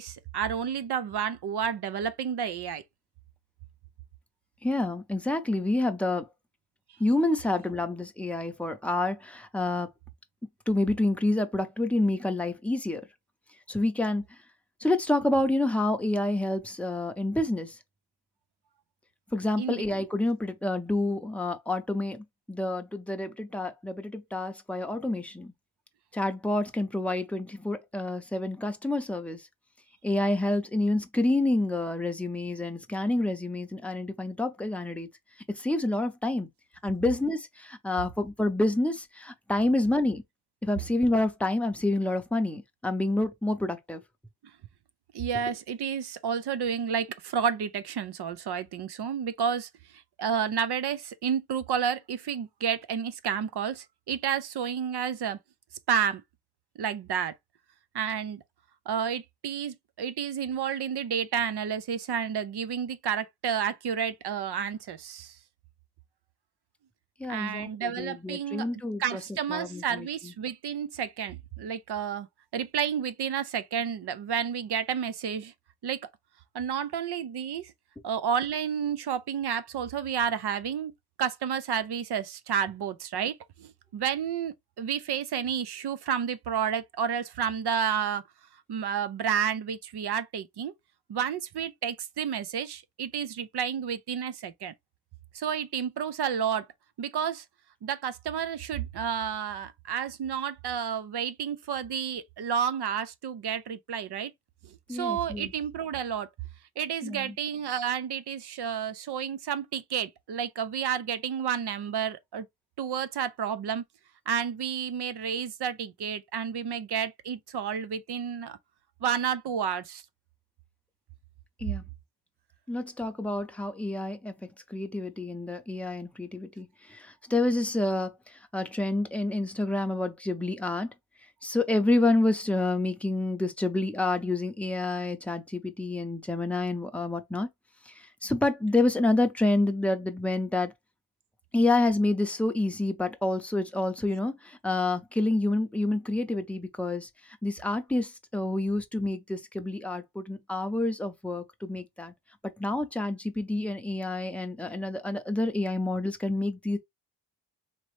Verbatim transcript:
are only the one who are developing the A I. Yeah, exactly. We have the humans have developed this A I for our uh, to maybe to increase our productivity and make our life easier. So we can. So let's talk about you know how A I helps uh, in business. For example, In A I could you know predict, uh, do uh, automate the do the repetitive, ta- repetitive task via automation. Chatbots can provide twenty-four seven customer service. A I helps in even screening uh, resumes and scanning resumes and identifying the top candidates. It saves a lot of time. And business, uh, for, for business, time is money. If I'm saving a lot of time, I'm saving a lot of money. I'm being more, more productive. Yes, it is also doing like fraud detections also, I think so, because uh, nowadays in Truecaller, if we get any scam calls, it is showing as a spam, like that. And uh, it is it is involved in the data analysis and uh, giving the correct uh, accurate uh, answers, Yeah, and exactly. They, they are developing trained to process a lot customer of service information. within second, like uh, replying within a second when we get a message, like uh, not only these uh, online shopping apps also, we are having customer service as chatbots, right? When we face any issue from the product or else from the um, uh, brand which we are taking, once we text the message, it is replying within a second. So it improves a lot, because the customer should uh, as not uh, waiting for the long hours to get reply, right? Yes, So it yes. improved a lot. It is Yeah. getting uh, and it is uh, showing some ticket, like uh, we are getting one number uh, towards our problem, and we may raise the ticket and we may get it solved within uh, one or two hours. Yeah. Let's talk about how A I affects creativity in the A I and creativity. So there was this uh, uh, trend in Instagram about Ghibli art. So everyone was uh, making this Ghibli art using A I, ChatGPT, and Gemini and uh, whatnot. So, but there was another trend that, that went that A I has made this so easy, but also it's also you know uh, killing human human creativity because these artists uh, who used to make this Ghibli art put in hours of work to make that. But now ChatGPT and A I and uh, another other A I models can make these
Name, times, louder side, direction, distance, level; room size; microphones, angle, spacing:
voice 1, 0.0-2.8 19.6-19.8 45.1-49.7 50.2-55.4 55.9-56.2 56.8-57.4 57.9-58.4 58.9-65.4 67.3-68.7 69.0-72.3 72.5-75.5 75.8-76.1 76.5-77.7 78.0-80.9 81.2-88.2 88.7-90.7 91.1-94.7 95.3-96.7 97.0-97.4 97.8-104.3 104.9-106.3 106.8-112.5 112.8-113.8 114.3-118.6 119.0-120.0, right 8 dB, 75° right, 0.6 m, -30 dB
voice 2, 4.6-6.3 7.0-9.9 10.7-13.1 13.7-14.2 14.8-17.8 19.3-25.5 26.1-29.5 30.0-35.1 35.5-36.5 36.8-40.2 40.6-44.0 67.2-69.2 69.5-70.3 104.9-105.5 107.0-107.3 121.6-121.8 122.7-130.9 131.4-137.5 137.9-140.7 141.5-152.1 152.6-156.8, left 2 dB, 5° left, 0.5 m, -28 dB
4.1 x 3.0 x 3.1 m
wide cardioid pair, 160°, 40 cm